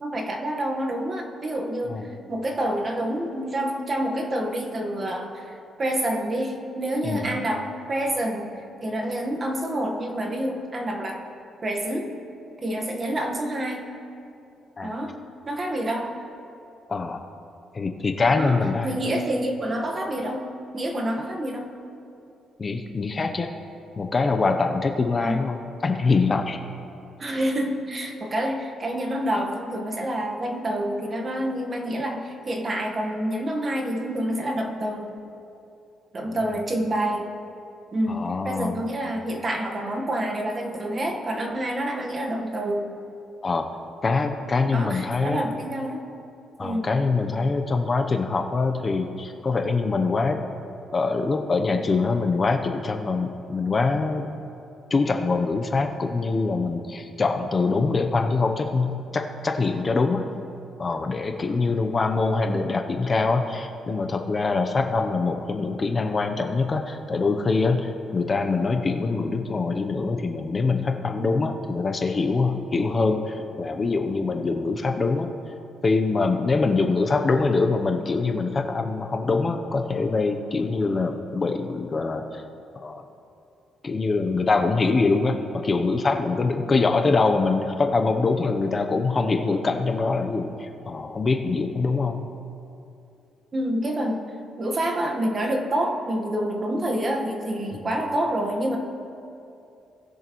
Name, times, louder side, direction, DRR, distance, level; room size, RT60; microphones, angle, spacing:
voice 1, 0.0-11.2 11.6-12.1 12.6-13.9 14.8-15.1 15.5-16.1 18.3-18.6 18.8-20.4 20.7-21.7 25.2-25.4 27.2-35.1 36.1-37.3 37.9-42.9 44.7-46.0 46.6-46.9 93.5-94.2 94.6-98.8, right 1 dB, 35° right, 1 dB, 1.3 m, -27 dB
voice 2, 16.9-17.2 17.7-18.9 22.6-23.5 24.0-26.6 36.3-36.4 38.1-38.7 43.4-43.7 44.0-45.5 46.6-50.4 50.9-54.3 54.9-60.3 60.8-75.3 75.8-82.4 82.8-83.0 83.8-92.2 97.8-97.9, left 3 dB, 35° left, 5 dB, 0.7 m, -24 dB
19.0 x 6.5 x 3.1 m, 2.7 s
cardioid pair, 90°, 0 cm